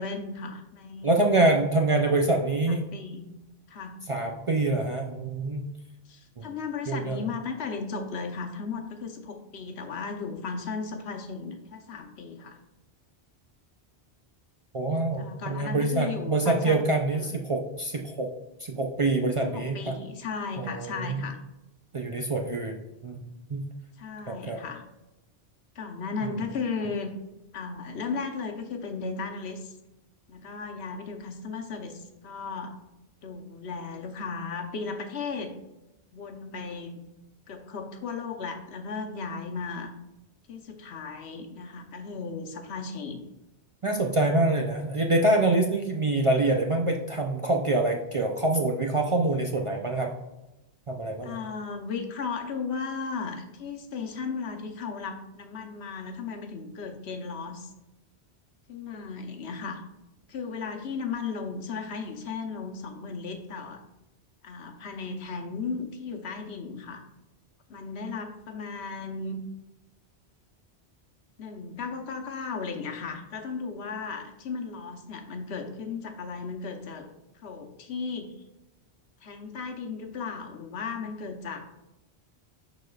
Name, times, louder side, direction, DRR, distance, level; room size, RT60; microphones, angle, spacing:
voice 1, 0.0-1.3 2.0-2.2 2.7-3.3 3.7-4.0 6.1-12.6 15.2-16.8 17.1-17.4 19.4-21.4 24.0-24.8 25.7-27.1 27.5-29.7 30.3-32.7 33.2-35.6 36.1-37.0 37.5-39.9 40.5-43.2 51.2-57.7 58.7-59.8 60.3-63.8 64.4-67.0 67.7-69.4 71.4-77.1 77.3-78.3 79.2-81.7, left 4 dB, 80° left, 5 dB, 1.1 m, -35 dB
voice 2, 1.0-2.8 4.1-5.7 6.4-6.5 6.9-7.2 14.7-18.3 18.6-20.0 20.6-21.3 21.9-22.8 23.0-23.2 23.5-23.7 24.3-24.6 43.8-50.1 50.9-51.4, right 2 dB, 45° right, 2 dB, 0.4 m, -25 dB
11.5 x 4.0 x 2.3 m, 0.97 s
omnidirectional pair, 1.1 m